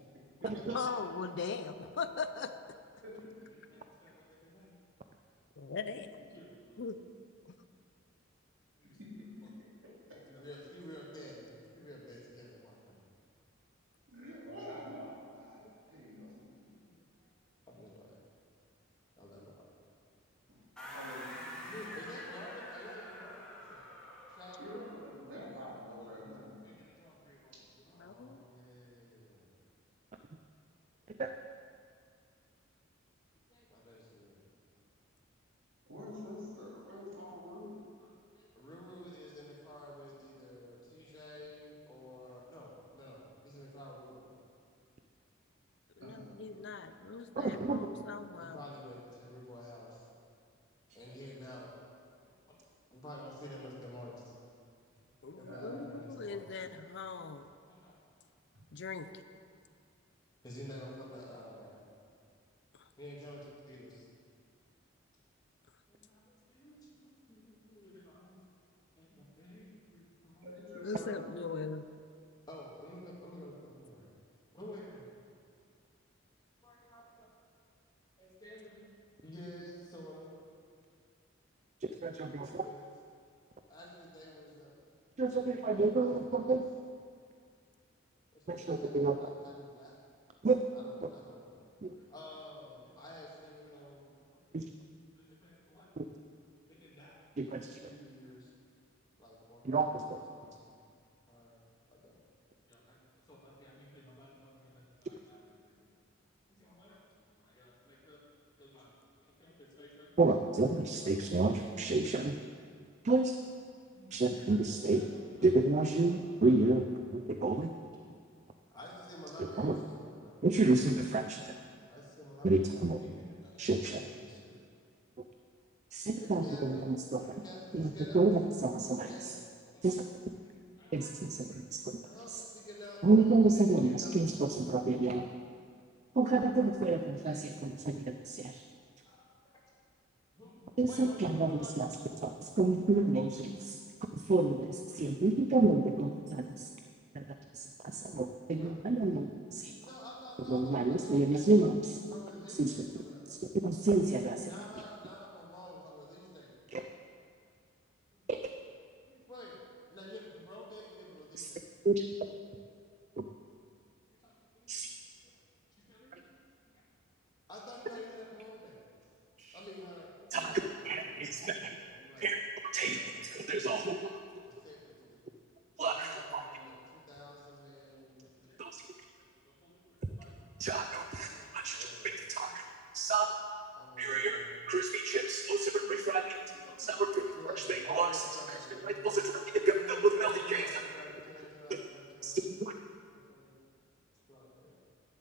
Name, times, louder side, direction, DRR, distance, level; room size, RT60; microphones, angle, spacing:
voice 1, 0.1-0.9 3.0-3.5 9.0-9.4 9.8-10.2 14.1-16.7 20.5-20.6 20.9-21.9 24.6-26.6 35.9-37.8 46.0-46.4 55.5-56.0 70.4-71.3, equal, 75° right, -5 dB, 3.9 m, -48 dB
voice 2, 0.7-2.5 5.6-6.2 6.8-7.0 28.0-28.4 46.0-48.6 55.2-57.5 58.7-59.2 62.8-62.9 70.8-71.9, left 5 dB, 65° left, 10 dB, 0.6 m, -40 dB
voice 3, 3.5-4.7 6.3-6.9 8.8-9.5 10.3-13.0 14.4-14.8 15.6-15.7 16.6-17.3 17.7-18.2 19.2-19.6 21.6-23.9 24.3-24.6 25.4-25.5 26.0-29.5 31.0-31.1 33.5-34.4 38.0-44.3 46.3-50.0 50.9-51.7 52.4-52.5 52.9-54.3 55.3-56.5 57.7-57.9 60.4-61.9 63.0-64.0 65.9-68.3 69.0-70.6 72.5-74.1 74.5-75.0 76.6-77.3 78.2-78.9 79.2-80.4 82.5-82.9 83.7-84.7 85.6-86.6 88.3-90.0 90.7-91.7 92.0-94.1 95.1-95.9 96.7-97.2 97.5-98.5 99.2-100.8 101.3-102.2 102.7-103.0 103.3-105.9 106.6-107.0 107.4-108.2 108.6-108.9 109.2-110.2 111.0-111.7 112.1-112.2 113.9-115.5 116.0-116.7 118.7-120.5 121.9-124.6 126.2-128.3 129.1-129.5 129.7-129.9 130.8-131.1 131.5-131.6 132.0-134.7 137.1-137.5 139.0-139.4 140.3-142.0 142.9-143.0 144.9-145.3 147.9-148.2 148.6-148.9 149.8-151.5 152.1-153.4 154.4-156.5 158.1-158.2 159.0-159.6 159.9-161.7 164.2-164.7 165.9-166.3 167.5-168.8 169.5-170.1 170.4-172.3 172.7-173.2 174.4-175.2 175.8-178.6 179.2-180.3 180.7-182.5 183.1-183.2 183.7-184.6 185.7-186.2 186.5-187.1 187.3-192.5 193.1-193.5 194.3-194.7, left 1 dB, 20° left, -4 dB, 2.8 m, -51 dB
sound 1, 20.8-25.2, equal, 5° left, 2.0 m, -47 dB
voice 4, 47.4-47.8 82.0-82.7 85.2-86.6 88.5-89.2 90.4-90.6 91.0-91.1 91.8-91.9 94.5-94.6 96.0-96.1 97.4-97.7 99.6-100.2 110.2-112.4 113.0-113.4 114.1-115.0 115.4-117.7 119.6-119.8 120.4-121.4 122.4-123.0 123.6-124.0 125.9-127.2 127.7-129.3 129.8-130.0 130.9-132.0 132.3-132.4 133.0-135.3 136.2-138.6 140.8-141.5 141.8-141.9 142.2-143.8 144.2-146.7 147.1-147.2 147.5-149.7 150.5-152.0 152.5-152.7 153.3-153.4 153.6-154.5 156.7-156.8 158.3-158.5 161.3-161.5 161.8-162.0 163.2-163.3 164.7-164.9 166.1-166.2 169.4-169.6 170.3-170.5 170.8-171.8 172.2-172.4 172.7-174.1 174.4-174.5 175.8-176.4 178.6-178.8 180.6-181.9 182.3-182.6 182.9-183.4 184.0-184.4 184.7-186.4 186.8-187.3 187.6-188.6 188.8-190.8 191.7-191.8 192.2-192.7, right 3 dB, 35° right, 7 dB, 0.5 m, -30 dB
11.5 x 7.5 x 8.3 m, 2.2 s
head